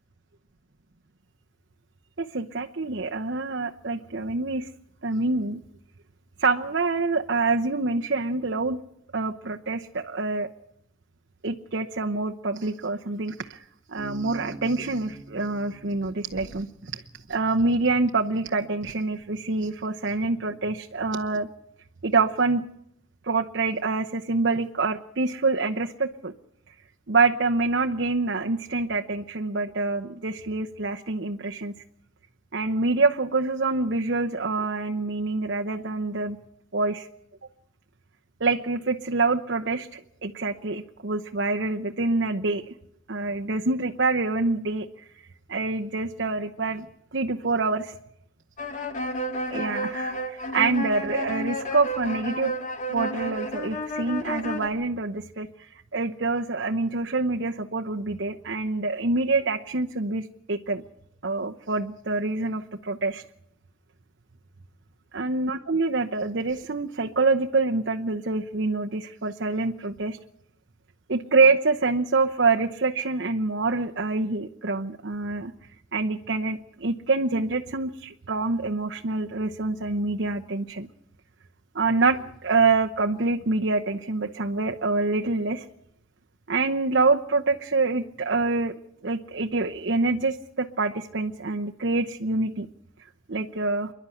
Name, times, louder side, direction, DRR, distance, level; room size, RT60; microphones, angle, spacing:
voice 1, 2.2-4.7 5.0-5.6 6.4-8.8 9.1-10.5 11.4-13.6 13.9-17.0 17.3-21.5 22.0-22.6 23.2-26.3 27.1-31.7 32.5-36.4 36.7-37.1 38.4-42.7 43.1-44.9 45.5-46.9 47.1-47.9 49.5-52.5 52.9-60.8 61.2-63.2 65.1-70.2 71.1-75.5 75.9-80.9 81.7-85.7 86.5-88.7 89.0-92.7 93.3-93.9, right 3 dB, 55° right, 3 dB, 0.9 m, -26 dB
Bass guitar, 14.0-17.5, right 2 dB, 10° right, 2.4 m, -44 dB
sound 1, 48.6-54.7, equal, 35° left, 2.4 m, -31 dB
28.5 x 11.5 x 9.9 m, 0.76 s
head